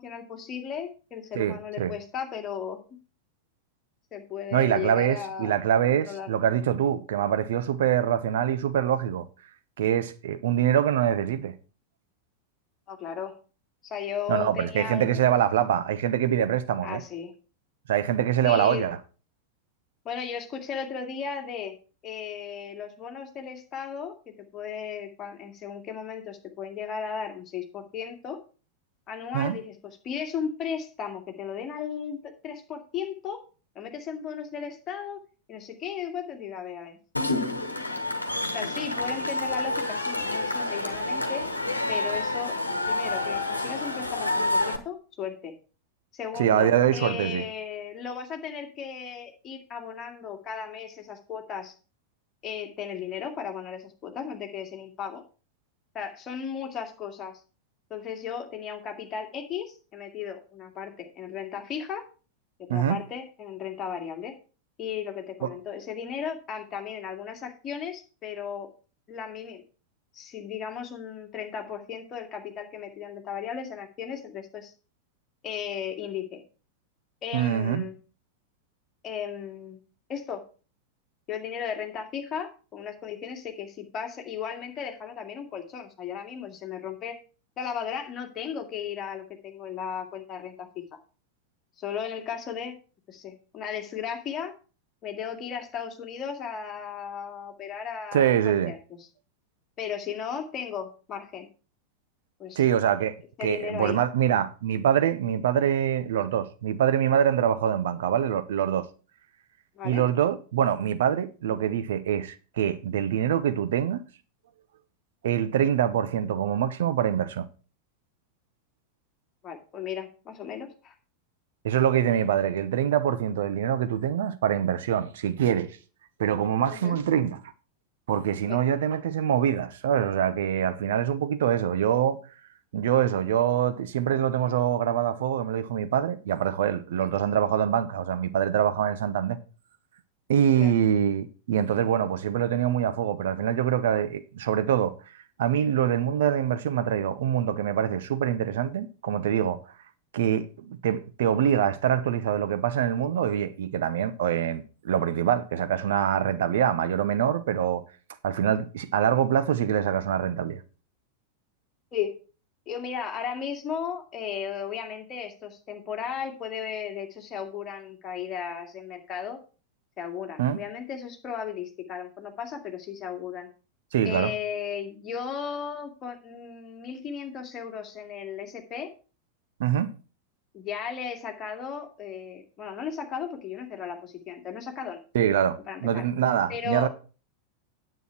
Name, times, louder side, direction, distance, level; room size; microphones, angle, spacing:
voice 1, 0.0-2.8 4.1-5.6 5.9-6.3 12.9-13.3 13.8-15.6 16.8-17.3 18.4-18.9 20.0-21.8 22.0-28.4 29.1-29.7 30.0-33.4 33.8-35.2 35.5-37.0 38.5-41.4 41.9-42.6 42.9-45.5 46.1-51.7 52.4-55.2 55.9-57.4 57.9-62.0 62.7-64.3 64.8-68.7 69.1-69.6 70.1-74.7 75.4-76.4 77.2-77.9 79.0-79.8 80.1-80.4 81.3-87.2 87.6-91.0 91.8-92.7 93.1-94.5 95.0-99.0 99.8-101.5 102.4-102.6 103.4-104.0 109.8-110.0 119.4-120.9 126.7-127.0 128.5-128.6 140.5-140.7 161.9-162.1 162.7-169.4 170.0-173.5 174.0-178.9 180.5-185.0 185.7-186.1 186.5-186.9, left 7 dB, 30° left, 2.2 m, -35 dB
voice 2, 1.3-1.9 4.5-9.2 9.8-11.5 14.3-17.0 17.9-19.0 29.3-29.6 46.4-47.4 62.7-63.0 65.4-65.5 77.3-77.9 98.1-98.7 102.6-103.1 103.4-108.9 109.8-114.0 115.2-117.4 121.6-125.7 126.2-127.4 128.1-132.2 132.7-139.4 140.3-144.9 145.4-149.6 150.1-157.8 158.2-160.6 170.4-170.6 173.9-174.3 179.6-179.9 185.1-186.9, right 10 dB, 60° right, 0.9 m, -24 dB
Cheering / Crowd, 37.1-44.8, left 2 dB, 80° left, 1.1 m, -28 dB
9.6 x 8.0 x 4.5 m
figure-of-eight pair, 90°, 0 cm